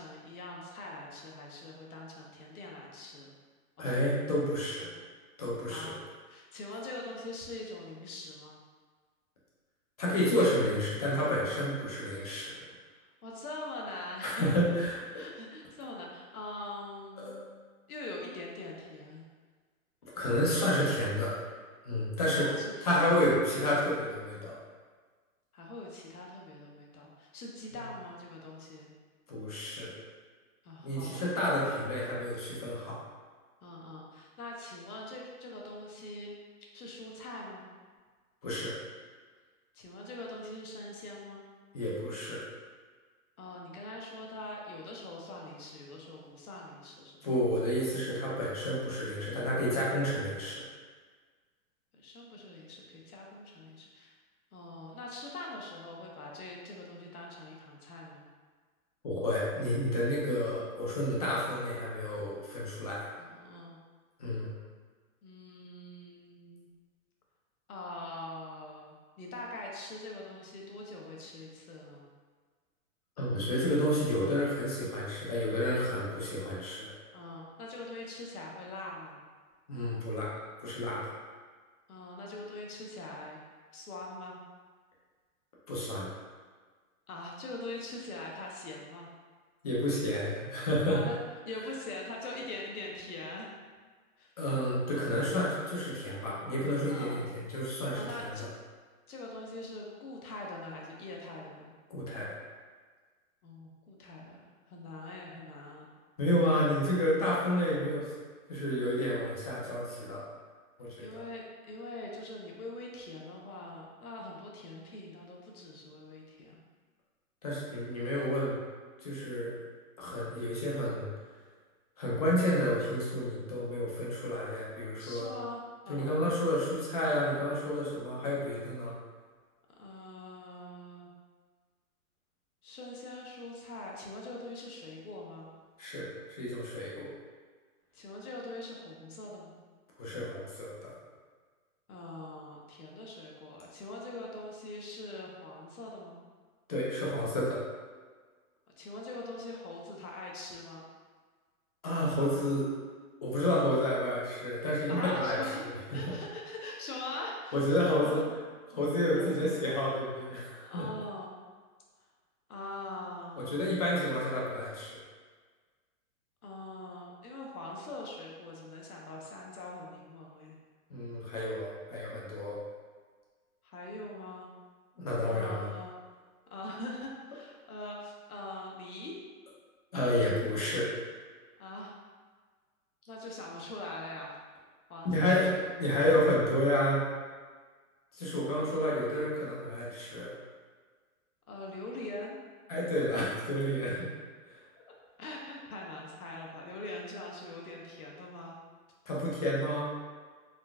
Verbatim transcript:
一样菜来吃，还是会当成甜点来吃？哎，都不是，都不是。啊，请问这个东西是一种零食吗？它可以做成零食，但它本身不是零食。哇，这么难，这么难，嗯，又有一点点甜，可能算是甜的，嗯，但算是是它还会有其他特别的味道。还会有其他特别的味道，是鸡蛋吗？这个东西不是，啊，你其实好，大的品类还没有区分好。嗯嗯，那请问这这个东西是蔬菜吗？不是，请问这个东西是生鲜吗？也不是，呃，你刚才说它有的时候算零食，有的时候不算零食，是吗？不，我的意思是它本身不是零食，但它可以加工成零食。本身不是零食，可以加工成零食。哦、那吃饭的时候会把这这个东西当成一盘菜吗？不会，你你的那个，我说你的大分类还没有分出来。嗯嗯嗯，嗯，呃，你大概吃这个东西多久会吃一次呢？嗯，我觉得这个东西有的人很喜欢吃，但有的人很不喜欢吃。嗯，那这个东西吃起来会辣吗？嗯，不辣，不是辣的，嗯，那这个东西吃起来酸吗？不酸，啊，这个东西吃起来它咸吗？也不咸。啊，那也不咸，它就一点点甜。嗯，对，可能算就是甜吧，你也不能说一点点嗯，甜，就是算是甜的，那那这这个东西是固态的呢，还是液态的呢？固态的。哦，固态的，很难哎，很难。没有啊，你这个大分类没有，就是有一点往下交题了，我觉得。因为因为就是你微微甜的话，那很多甜品它都不只是微微甜。但是你你没有问，就是很有一些很很关键的因素你都没有分出来呀，比如说，是吗？就你刚刚说的蔬菜啊，你刚刚说的什么，还有别的呢？嗯、生鲜蔬菜，请问这个东西是水果吗？是是一种水果，请问这个东西是红色的吗？不是红色的，嗯、甜的水果，请问这个东西是黄色的吗？对，是黄色的。请问这个东西猴子它爱吃吗？啊，猴子，我不知道猴子爱不爱吃，但是应该不啊，什么 爱吃。什么？我觉得猴子猴子也有自己的喜好，对不对？哦我觉得啊，一般情况下它不爱吃。嗯，因为黄色水果只能想到香蕉和柠檬，诶，嗯，还有啊，还有很多。还有吗？那当然了，呃呃呃呃，梨呃，也不是。啊，那就想不出来了呀。黄色你还水果，你还有很多呀，就是我刚刚说了，有的人可能很爱吃。呃，榴莲，哎，对了，榴莲，太难猜了吧？榴莲这样是有点甜的吗？它不甜吗？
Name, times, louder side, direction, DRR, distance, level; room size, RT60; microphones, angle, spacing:
voice 1, 0.0-3.3 3.8-3.9 4.3-4.4 4.8-4.9 5.7-6.0 6.3-8.6 12.9-14.6 15.1-17.5 17.9-19.2 20.6-20.9 22.4-23.3 25.5-28.9 30.6-31.5 33.6-36.4 36.7-37.6 39.7-41.4 43.4-47.3 51.9-54.2 54.5-58.3 63.2-63.8 65.2-66.7 67.7-72.1 77.1-79.2 81.9-83.4 83.7-84.4 87.1-89.1 90.9-91.2 91.4-93.5 94.2-94.3 96.2-96.5 96.9-97.2 97.9-98.5 99.1-101.7 103.4-105.9 111.0-116.5 125.0-126.2 129.8-131.1 132.6-135.5 137.9-139.6 141.9-146.2 148.8-150.8 154.9-155.6 155.9-157.6 158.0-158.3 159.1-159.7 160.5-161.3 162.5-163.7 166.4-170.6 173.6-174.5 175.2-175.9 176.5-179.1 181.6-182.0 183.1-184.4 184.9-185.9 188.6-189.0 191.5-192.4 193.9-194.0 195.2-198.6, left 2 dB, 85° left, -1 dB, 0.9 m, -43 dB
voice 2, 3.8-4.9 5.4-5.9 10.0-12.6 14.2-15.0 17.2-17.4 20.2-21.4 21.9-22.5 22.8-24.6 29.3-29.9 30.8-33.0 38.4-38.7 41.7-42.4 47.2-50.6 59.0-63.0 64.2-64.5 73.2-76.9 79.7-80.3 80.6-81.1 85.7-86.1 89.6-91.0 94.4-98.5 101.9-102.4 106.2-108.1 108.5-110.2 110.8-111.2 117.4-118.6 119.0-119.5 120.0-121.1 122.0-125.3 125.9-128.9 135.8-137.1 140.0-140.9 146.7-147.6 151.8-152.7 153.2-156.0 157.5-158.2 158.7-160.9 163.4-165.0 170.9-172.6 175.0-175.7 179.9-180.9 185.1-185.5 185.8-187.0 188.1-190.3 192.7-194.1 194.5-194.6 199.1-199.9, left 1 dB, 30° left, -5 dB, 0.4 m, -30 dB
3.8 x 2.2 x 2.3 m, 1.5 s
hypercardioid pair, 155°, 43 cm